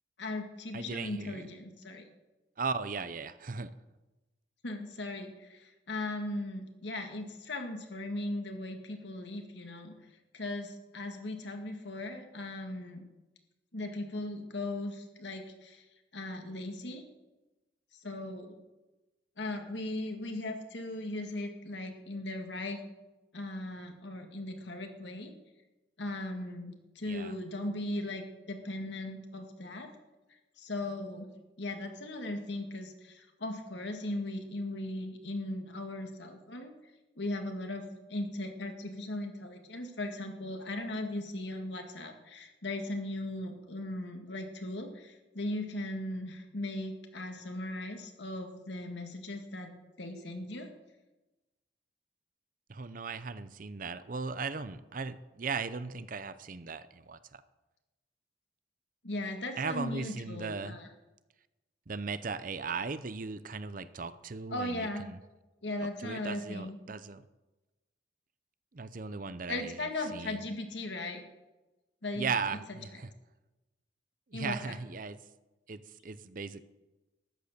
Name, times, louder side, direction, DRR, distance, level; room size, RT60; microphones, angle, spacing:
voice 1, 0.2-2.1 4.6-9.9 10.3-13.1 13.7-15.8 16.1-17.0 17.9-18.6 19.4-22.8 23.3-25.3 26.0-29.9 30.6-31.3 31.6-36.7 37.2-50.7 59.0-60.9 64.5-65.1 65.6-66.8 69.5-71.2 72.0-72.3 74.3-74.7, left 1 dB, 70° left, 4 dB, 2.0 m, -38 dB
voice 2, 0.7-1.5 2.6-3.7 27.0-27.3 52.7-57.4 59.6-60.8 61.9-65.2 66.0-67.2 68.7-70.4 72.1-73.1 74.3-75.2 75.7-76.6, right 4 dB, 45° right, 14 dB, 0.6 m, -37 dB
13.5 x 10.5 x 6.7 m, 1.1 s
head